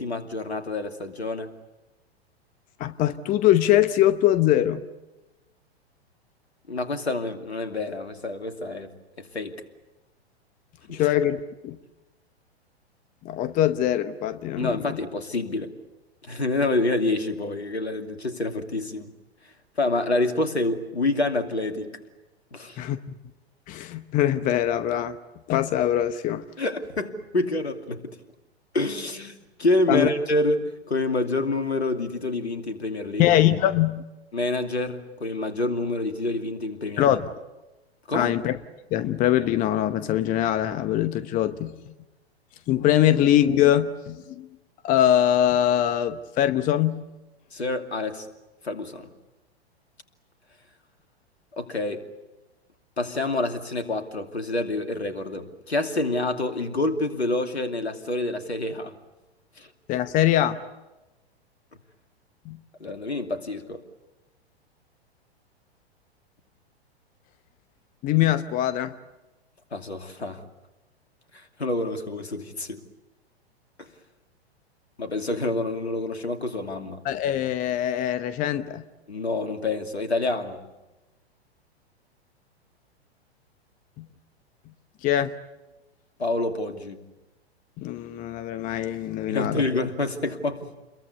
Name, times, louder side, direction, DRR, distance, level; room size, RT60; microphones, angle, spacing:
voice 1, 0.0-1.5 6.7-9.6 10.9-11.1 14.6-15.7 16.3-19.1 19.8-21.9 22.5-22.8 26.6-28.2 28.7-33.3 34.3-37.2 38.1-38.3 47.5-48.3 48.6-49.1 51.5-52.0 53.0-58.9 59.6-59.7 62.8-63.8 69.7-70.4 71.3-72.8 73.8-73.9 75.0-77.0 79.1-80.6 86.2-87.1 89.3-90.7, left 2 dB, 80° left, 7 dB, 2.7 m, -27 dB
voice 2, 2.8-4.9 10.9-11.4 11.6-11.8 13.2-15.0 22.8-23.0 23.7-25.2 25.5-26.4 29.9-30.1 33.2-34.0 37.0-37.3 38.1-38.5 38.9-41.8 42.7-44.5 44.8-47.1 59.9-60.6 62.5-62.6 68.0-68.9 77.0-78.9 84.0-84.1 85.0-85.3 87.8-89.7, left 12 dB, 25° left, 12 dB, 0.9 m, -22 dB
30.0 x 22.5 x 8.4 m, 1.1 s
figure-of-eight pair, 105°, 32 cm